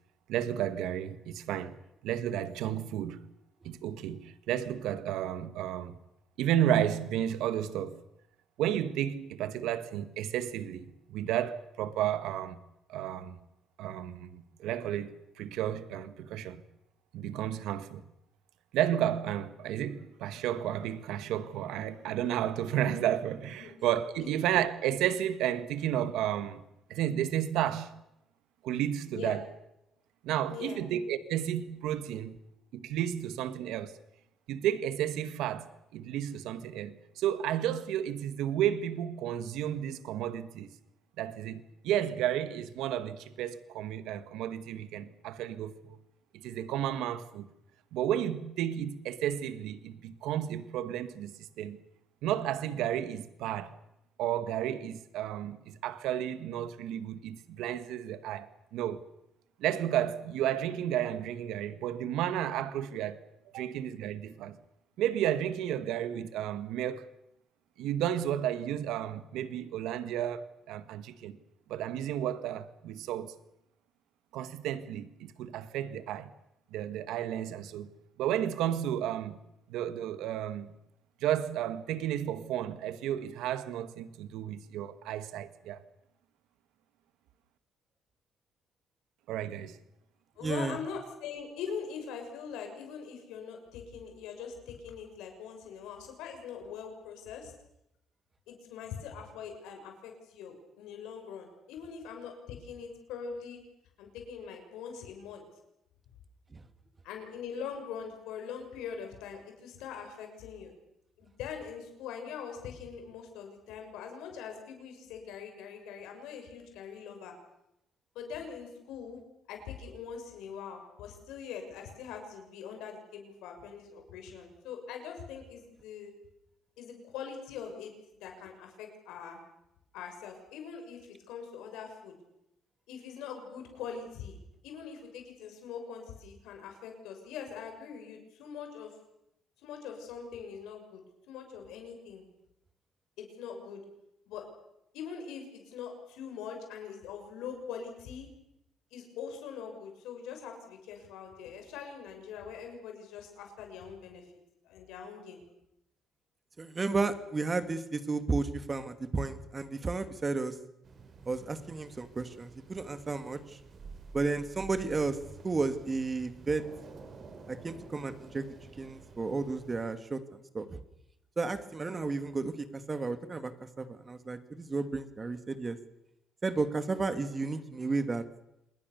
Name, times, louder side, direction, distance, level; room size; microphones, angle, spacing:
voice 1, 0.3-1.8 2.0-3.2 3.6-6.0 6.4-8.0 8.6-12.6 12.9-13.4 13.8-16.6 17.1-18.0 18.7-26.6 26.9-28.0 28.6-29.4 30.2-32.4 32.7-33.9 34.5-40.7 41.2-46.0 46.3-47.5 47.9-51.3 51.6-51.8 52.2-53.7 54.2-59.0 59.6-63.2 63.5-64.6 65.0-67.0 67.8-71.4 71.7-73.3 74.3-76.3 76.7-77.9 78.2-79.4 79.7-80.7 81.2-85.8 89.3-89.8, right 11 dB, 85° right, 1.6 m, -32 dB
voice 2, 30.4-30.8 90.4-97.5 98.5-103.6 104.0-105.4 107.0-110.7 111.2-117.3 118.1-119.2 119.5-126.1 126.8-127.9 128.2-129.4 129.9-132.1 132.9-134.4 134.6-138.9 139.6-141.0 141.3-142.2 143.2-143.8 144.3-144.5 144.9-148.3 148.9-154.3 154.6-155.4, left 7 dB, 90° left, 6.5 m, -42 dB
voice 3, 90.4-90.8 106.5-106.6 156.6-160.6 161.3-163.6 164.1-165.2 165.4-166.6 167.5-168.5 168.8-170.8 171.4-175.8 176.4-178.2, right 3 dB, 30° right, 2.5 m, -33 dB
sound 1, 160.8-169.9, right 4 dB, 45° right, 4.5 m, -51 dB
27.5 x 21.5 x 7.0 m
cardioid pair, 95°, 0 cm